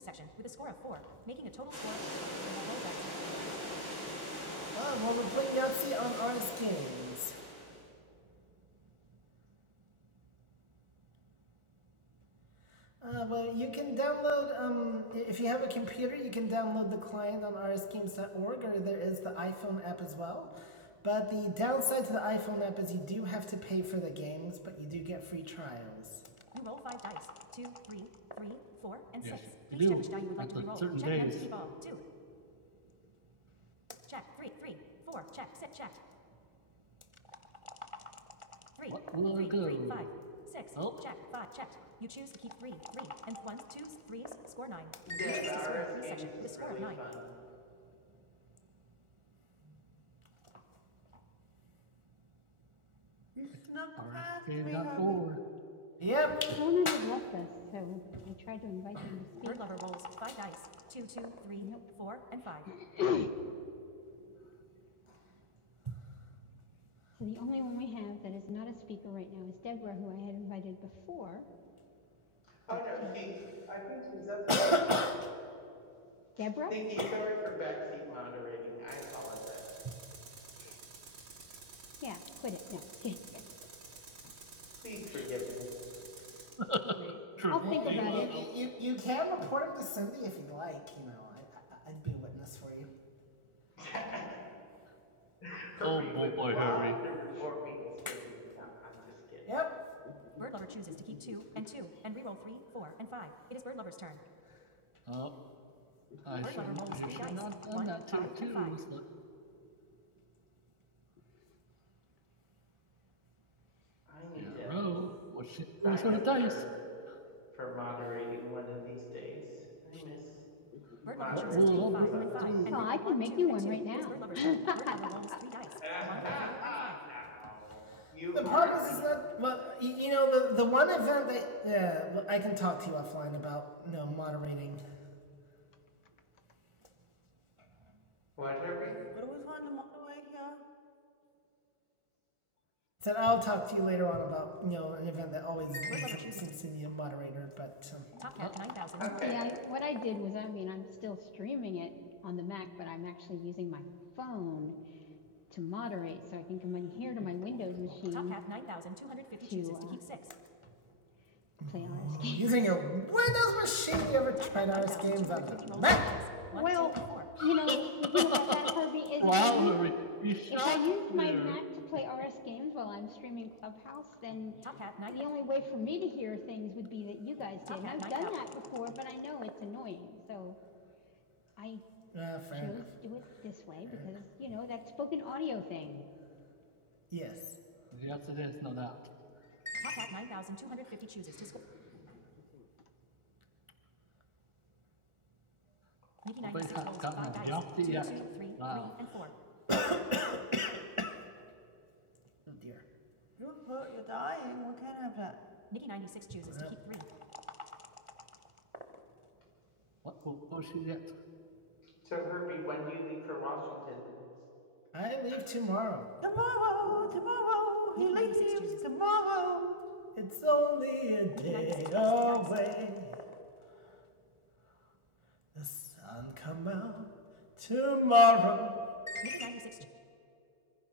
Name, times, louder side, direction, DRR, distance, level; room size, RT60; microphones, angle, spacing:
voice 1, 0.6-1.0 1.3-2.0 2.6-3.0 4.7-7.4 13.0-20.5 21.0-26.0 26.5-27.2 27.5-28.1 28.4-28.6 28.8-29.4 29.7-32.0 34.1-34.8 35.1-35.5 35.8-35.9 38.8-40.1 40.5-41.7 42.1-42.3 42.6-44.3 44.6-46.0 46.4-47.0 53.4-55.4 56.0-57.0 58.9-59.1 59.4-60.6 60.9-61.7 62.0-62.6 74.5-75.3 77.0-77.2 86.6-91.5 91.9-92.9 95.8-97.0 98.1-98.2 99.5-99.8 100.4-100.8 101.3-104.2 105.1-105.3 106.3-109.0 114.4-116.6 121.1-124.8 125.1-125.7 126.0-127.0 128.3-134.8 139.1-140.6 143.0-149.0 158.1-159.2 159.6-159.7 160.1-160.2 161.6-166.2 166.5-167.8 168.1-168.7 169.2-169.9 170.2-170.8 171.1-171.6 174.8-175.2 177.7-178.3 182.1-182.8 183.9-184.1 187.1-187.4 187.9-188.9 189.7-190.8 191.2-191.3 196.4-199.3 199.7-201.2 202.5-202.7 203.4-205.3 205.8-207.0 210.2-211.0 214.9-219.8 220.2-223.1 225.6-225.7 226.0-227.1 227.6-228.8 229.1-229.9, equal, 40° right, 6 dB, 0.4 m, -34 dB
sound 1, 1.7-7.8, equal, 10° left, 7.2 m, -41 dB
voice 2, 45.1-47.2 49.6-49.7 72.7-73.4 73.7-74.8 76.4-79.6 84.8-85.7 93.8-94.4 95.4-99.4 114.1-114.7 115.8-116.6 117.6-119.5 119.8-120.2 121.1-122.5 125.8-127.9 128.1-128.7 138.4-139.0 149.0-149.4 190.8-190.9 191.3-191.6 191.9-192.2 198.8-198.9 212.0-214.0 216.8-217.1, left 1 dB, 75° left, -1 dB, 6.2 m, -40 dB
voice 3, 56.6-59.8 61.6-61.8 62.7-63.3 67.2-70.8 71.1-71.5 72.7-73.1 76.4-76.7 80.6-80.8 82.0-83.2 85.1-85.3 87.5-88.3 100.1-101.7 106.1-107.3 120.7-121.2 122.7-125.4 125.7-125.8 128.5-128.7 145.9-146.0 148.1-148.6 149.0-151.9 152.2-153.9 154.2-154.8 155.5-158.4 159.4-160.0 161.7-162.5 164.8-165.5 166.5-167.0 167.4-169.7 170.5-171.6 171.9-180.6 181.6-181.8 182.5-186.1 190.6-190.8 191.5-192.1 192.5-192.7, left 5 dB, 60° left, 9 dB, 1.7 m, -37 dB
Tools, 78.9-86.6, right 3 dB, 70° right, 3.7 m, -52 dB
25.5 x 24.5 x 6.1 m, 2.7 s
omnidirectional pair, 2.3 m